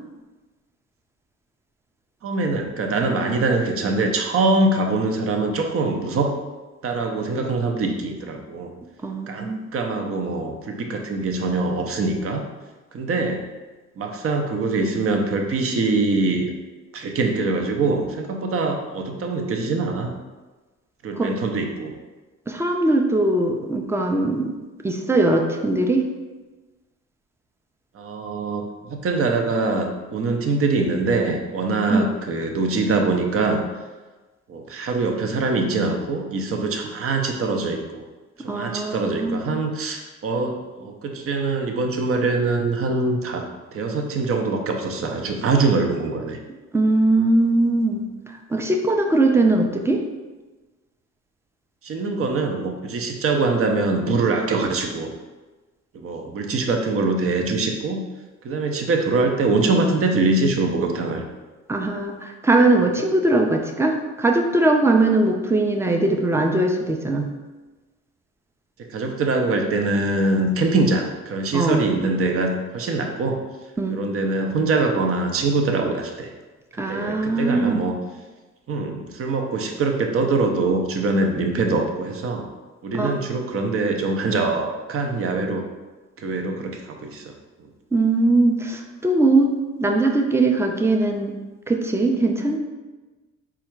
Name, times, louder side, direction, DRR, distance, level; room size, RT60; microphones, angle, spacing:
voice 1, 2.2-6.4 6.8-8.7 9.3-12.4 12.9-13.4 14.0-16.5 16.9-20.1 21.0-21.9 27.9-33.6 34.5-38.0 38.4-43.5 43.7-46.4 51.8-55.1 55.9-58.0 58.4-61.2 66.1-66.2 68.8-73.4 73.9-76.3 76.9-78.0 78.7-82.5 82.8-85.6 86.2-87.3, right 3 dB, 50° right, 3 dB, 0.7 m, -23 dB
voice 2, 9.0-9.6 21.2-21.3 22.5-24.5 24.8-26.1 31.9-32.2 38.5-39.4 46.7-48.0 48.3-50.0 61.7-67.3 71.5-71.8 73.8-74.0 76.8-77.8 83.0-83.2 87.9-91.3 91.7-92.6, right 2 dB, 10° right, 3 dB, 0.5 m, -20 dB
4.1 x 2.4 x 4.5 m, 1.2 s
cardioid pair, 90°, 30 cm